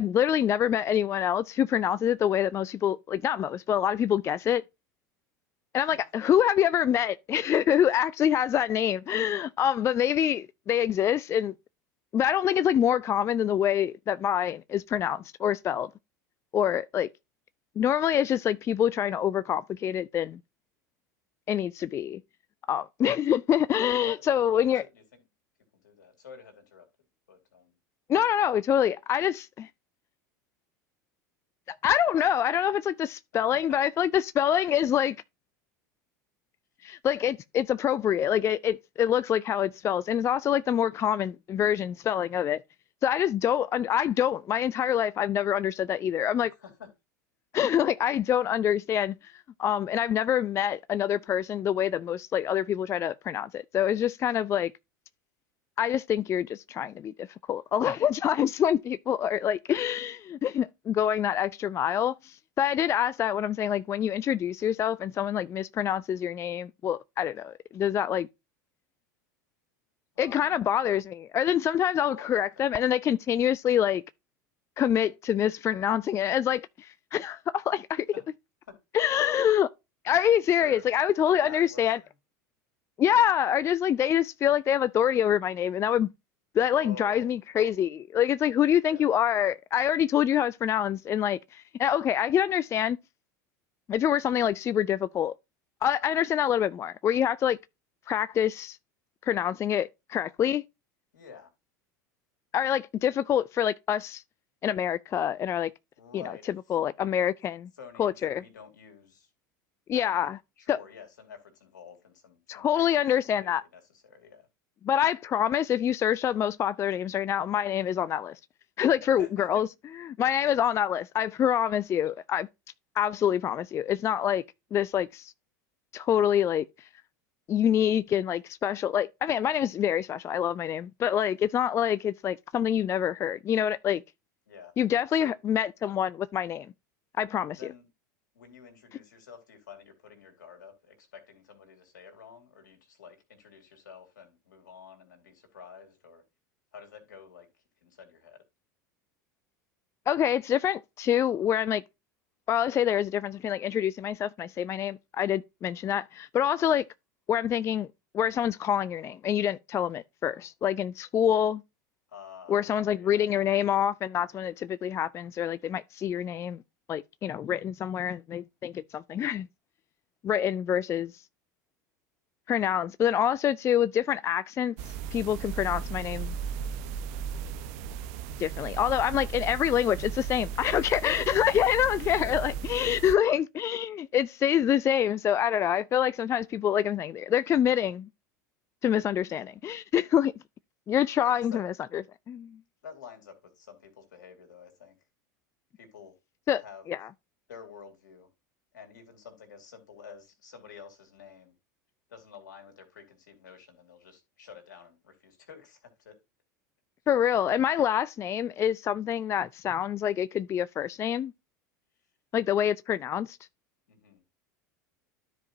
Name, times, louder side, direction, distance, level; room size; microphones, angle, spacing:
voice 1, 0.0-4.6 5.7-11.5 12.1-15.9 16.5-17.1 17.8-20.4 21.5-22.2 22.7-24.8 28.1-29.7 31.7-35.2 36.8-42.6 43.0-46.5 47.5-54.7 55.8-68.3 70.2-74.0 74.8-78.1 78.9-79.7 80.0-82.0 83.0-86.1 86.5-93.0 93.9-95.3 95.8-97.6 98.1-98.8 99.2-100.6 102.5-104.2 104.6-105.7 106.1-106.3 106.7-107.7 108.0-108.4 109.9-110.4 110.7-110.8 112.5-113.6 114.8-118.4 118.8-119.7 120.2-122.5 123.0-124.4 124.7-125.3 125.9-126.9 127.5-134.0 134.8-136.7 137.2-137.7 150.1-151.8 152.5-156.9 157.3-157.9 158.1-161.6 162.5-166.6 166.9-169.5 170.2-171.1 172.5-176.3 178.4-188.1 188.8-190.3 190.9-192.0 192.3-192.5 196.5-196.6 196.9-197.1 207.1-211.3 212.3-213.4, left 10 dB, 30° left, 0.3 m, -26 dB
voice 2, 23.9-25.2 25.8-26.9 27.3-27.8 33.3-33.6 46.6-46.9 70.1-70.5 72.1-72.7 78.1-78.2 78.7-78.8 80.6-80.9 81.2-82.1 86.7-87.3 88.8-89.1 101.1-101.5 106.0-106.8 107.8-109.3 109.9-110.2 110.6-112.9 113.4-114.5 119.0-119.6 134.5-134.7 135.2-135.3 137.6-137.9 138.3-146.2 146.7-147.5 147.8-148.4 162.1-163.2 182.1-182.8 191.2-191.6 192.8-195.0 195.8-196.1 196.6-196.9 197.5-198.3 198.7-201.5 202.1-206.2 213.9-214.2, left 6 dB, 75° left, 2.6 m, -48 dB
sound 1, 174.8-183.1, right 7 dB, 55° right, 0.8 m, -36 dB
13.0 x 4.9 x 2.6 m
figure-of-eight pair, 80°, 10 cm